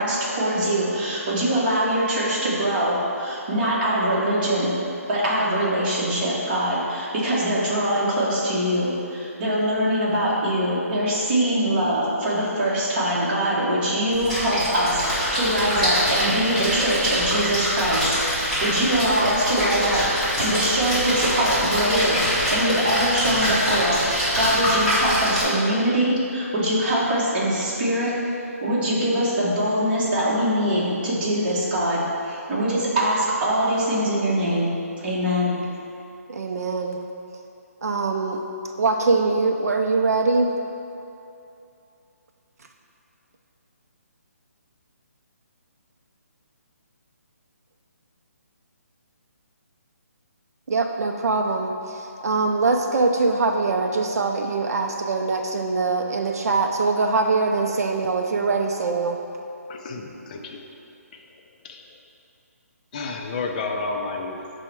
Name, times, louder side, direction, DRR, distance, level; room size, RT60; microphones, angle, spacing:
voice 1, 0.0-4.7 5.1-28.1 28.6-34.7 35.0-35.5, equal, 40° right, -7 dB, 0.9 m, -23 dB
Splash splatter, 14.1-25.4, equal, 5° right, 1.3 m, -24 dB
voice 2, 36.3-37.0 37.8-38.4 38.8-40.5 50.7-59.2, right 3 dB, 75° right, 3 dB, 0.4 m, -23 dB
voice 3, 59.7-60.6 61.7-61.9 62.9-64.6, left 3 dB, 30° left, 2 dB, 0.3 m, -31 dB
5.4 x 2.1 x 4.4 m, 2.7 s
hypercardioid pair, 160°, 8 cm